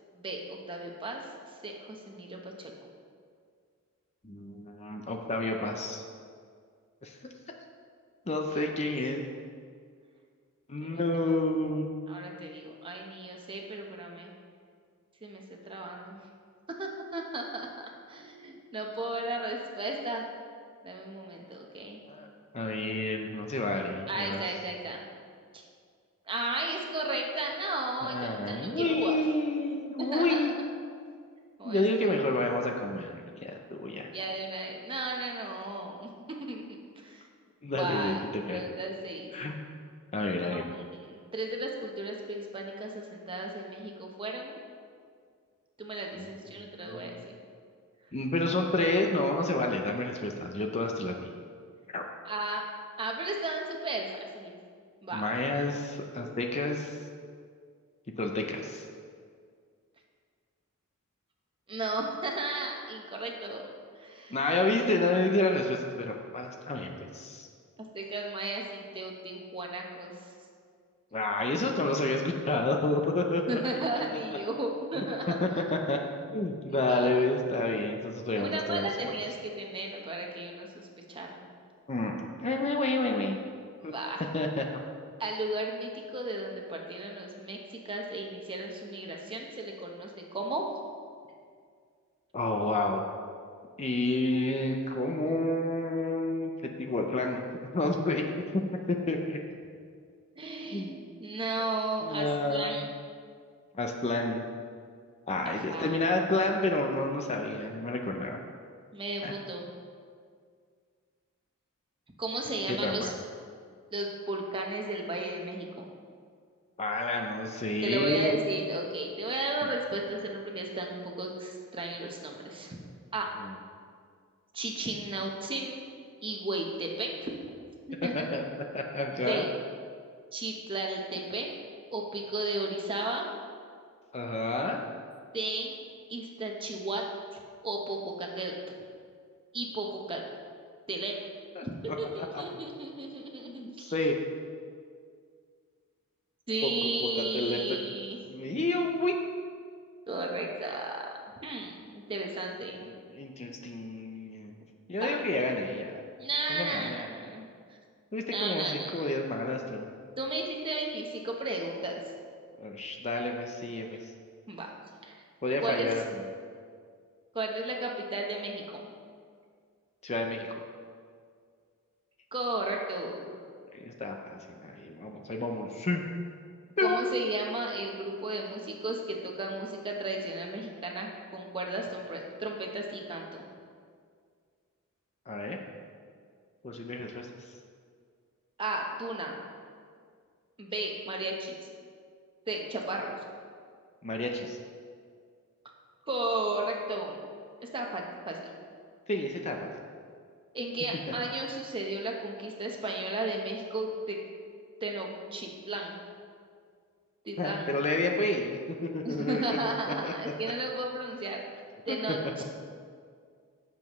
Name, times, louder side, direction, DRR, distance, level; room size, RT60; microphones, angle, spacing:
voice 1, 0.1-2.7 8.5-8.7 10.8-11.0 12.1-14.3 15.2-16.2 16.8-17.7 18.1-20.2 20.8-22.0 24.1-25.1 25.5-25.7 26.3-29.2 30.1-30.5 31.6-32.1 34.1-36.1 36.4-37.2 37.7-38.2 38.5-39.3 40.5-44.6 45.8-47.3 52.2-52.6 53.0-54.6 55.0-55.2 61.7-63.7 64.0-64.4 67.8-70.3 73.5-75.6 76.9-77.2 78.4-81.4 83.8-84.2 85.2-90.7 100.4-102.9 105.4-106.0 108.9-109.7 112.2-113.1 113.9-115.8 117.8-122.8 123.1-123.3 124.5-125.9 126.2-127.5 127.9-128.3 129.1-129.5 130.3-131.5 131.9-133.3 135.3-135.7 136.1-137.0 137.3-138.5 139.5-140.2 140.9-141.1 141.6-143.9 146.5-148.2 150.1-151.1 151.4-152.8 155.0-155.4 156.2-157.5 158.3-159.1 160.2-162.0 164.5-164.7 165.0-165.2 165.6-165.9 167.3-168.9 172.3-173.3 176.8-183.5 188.6-189.4 190.6-191.6 192.5-193.1 196.1-197.2 197.6-198.4 200.5-204.2 204.8-206.0 207.2-207.7 209.0-211.4 211.8-212.4, right 2 dB, 25° right, 1 dB, 1.0 m, -35 dB
voice 2, 4.2-6.0 7.0-7.2 8.3-9.2 10.7-11.9 22.1-22.3 22.5-24.4 28.0-30.6 31.6-34.1 37.6-38.6 39.3-39.6 40.1-40.6 46.1-46.3 46.5-47.2 48.1-51.3 51.9-52.0 55.1-57.0 58.2-58.9 64.3-67.5 71.1-73.6 74.3-74.4 75.2-76.0 76.3-79.1 81.9-83.4 83.8-83.9 84.3-84.7 92.3-93.0 93.8-98.3 98.5-98.6 98.9-99.4 100.7-101.0 102.0-102.7 103.7-104.4 105.3-108.4 109.2-109.3 112.7-113.1 116.8-118.4 123.4-123.5 128.1-128.4 128.7-129.5 134.1-134.8 141.5-141.6 142.2-142.4 143.4-144.2 146.6-147.6 148.3-149.1 152.8-154.5 154.9-156.0 156.5-157.0 158.1-159.9 162.6-164.0 165.4-166.0 170.0-170.5 173.7-176.0 176.8-177.0 185.3-185.6 186.6-187.3 194.0-194.6 199.1-199.7 207.4-210.1 211.9-212.0, left 2 dB, 30° left, 3 dB, 0.6 m, -30 dB
15.0 x 7.0 x 3.1 m, 2.1 s
head